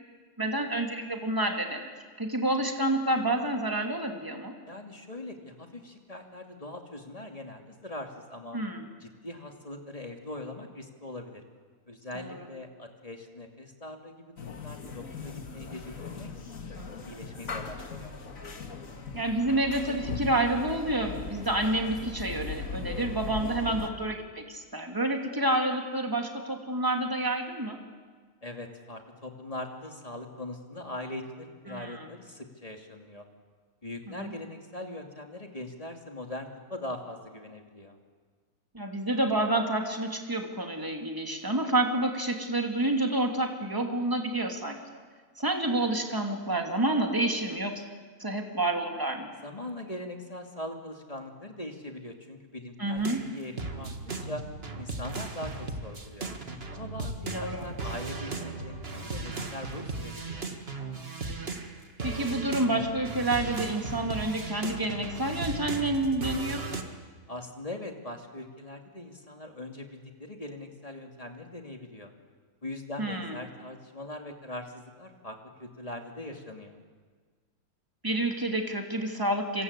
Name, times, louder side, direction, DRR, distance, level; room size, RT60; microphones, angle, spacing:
voice 1, 0.4-1.9 2.2-4.6 8.5-8.9 12.1-12.5 16.8-16.9 19.1-27.8 31.7-32.1 34.2-34.3 38.7-44.8 45.4-47.8 48.2-49.3 52.8-53.3 57.3-57.7 62.0-66.6 73.0-73.4 78.0-79.6, right 1 dB, 15° right, 3 dB, 2.8 m, -29 dB
voice 2, 4.7-8.6 9.0-11.4 11.9-16.3 17.0-18.1 28.4-33.2 33.8-38.0 49.4-53.9 54.2-54.4 54.7-56.3 56.7-58.7 59.0-60.5 67.3-72.1 72.6-76.8, left 1 dB, 25° left, 3 dB, 2.7 m, -41 dB
sound 1, 14.4-23.9, left 4 dB, 60° left, 2.4 m, -39 dB
sound 2, 53.0-61.7 62.0-66.8, right 3 dB, 40° right, 2.2 m, -36 dB
27.0 x 26.5 x 8.4 m, 1.5 s
omnidirectional pair, 1.6 m